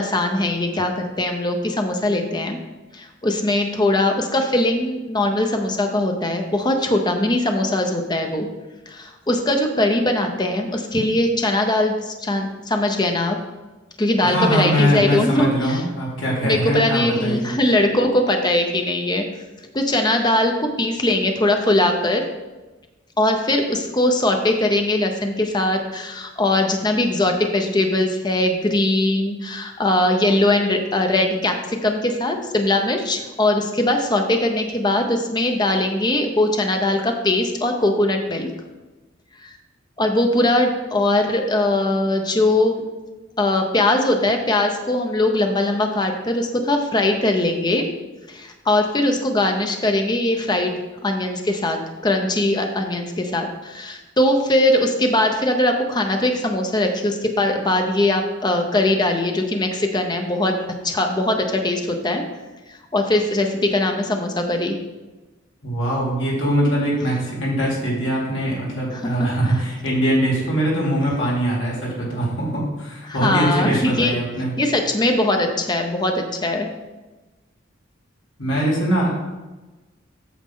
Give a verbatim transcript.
आसान है। ये क्या करते हैं हम लोग कि समोसा लेते हैं, उसमें थोड़ा उसका फिलिंग नॉर्मल समोसा का होता है, बहुत छोटा मिनी समोसाज होता है वो। उसका जो करी बनाते हैं उसके लिए चना दाल, समझ गए ना आप? क्योंकि दाल का हाँ, हाँ, वेराइटीज़ आई मैं मैं डोंट नो, समझ रहा हूँ, आप क्या कह मेरे रही को हैं? पता हाँ, बताइए। नहीं लड़कों को पता है कि नहीं है। तो चना दाल को पीस लेंगे थोड़ा फुलाकर, और फिर उसको सौटे करेंगे लहसुन के साथ, और जितना भी एक्जॉटिक वेजिटेबल्स है, green, yellow and red capsicum के साथ, शिमला मिर्च, और उसके बाद सौटे करने के बाद उसमें डालेंगे वो चना दाल का पेस्ट और कोकोनट मिल्क, और वो पूरा, और जो प्याज होता है, प्याज को हम लोग लंबा लंबा काट कर उसको थोड़ा फ्राई कर लेंगे, और फिर उसको गार्निश करेंगे ये फ्राइड अनियंस के साथ, क्रंची अनियंस के साथ। तो फिर उसके बाद फिर अगर आपको खाना तो एक समोसा रखिए, उसके बाद ये आप करी डालिए जो कि मैक्सिकन है, बहुत अच्छा बहुत अच्छा टेस्ट होता है, और फिर इस रेसिपी का नाम है समोसा करी। वाओ! ये तो मतलब एक मैक्सिकन टच दे दिया आपने मतलब अ, इंडियन डिश को, मेरे तो मुँह में पानी आ रहा है सच बताऊँ। बहुत ही अच्छी हाँ, डिश क्योंकि बताई आपने। ये सच में बहुत अच्छा है, बहुत अच्छा है। मैं जैसे ना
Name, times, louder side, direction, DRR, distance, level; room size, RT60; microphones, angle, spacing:
voice 1, 0.0-2.6 2.9-8.5 8.9-13.4 14.0-15.8 16.4-19.2 19.7-22.2 23.2-38.5 39.4-39.5 40.0-42.8 43.4-47.8 48.3-50.7 51.0-60.6 60.8-62.2 62.7-64.8 68.9-69.3 73.1-74.1 74.6-76.7, left 1 dB, 20° left, 4 dB, 0.7 m, -21 dB
voice 2, 14.2-17.4 65.6-74.5 78.4-79.1, equal, 65° left, -5 dB, 2.8 m, -22 dB
8.5 x 6.4 x 3.7 m, 1.1 s
head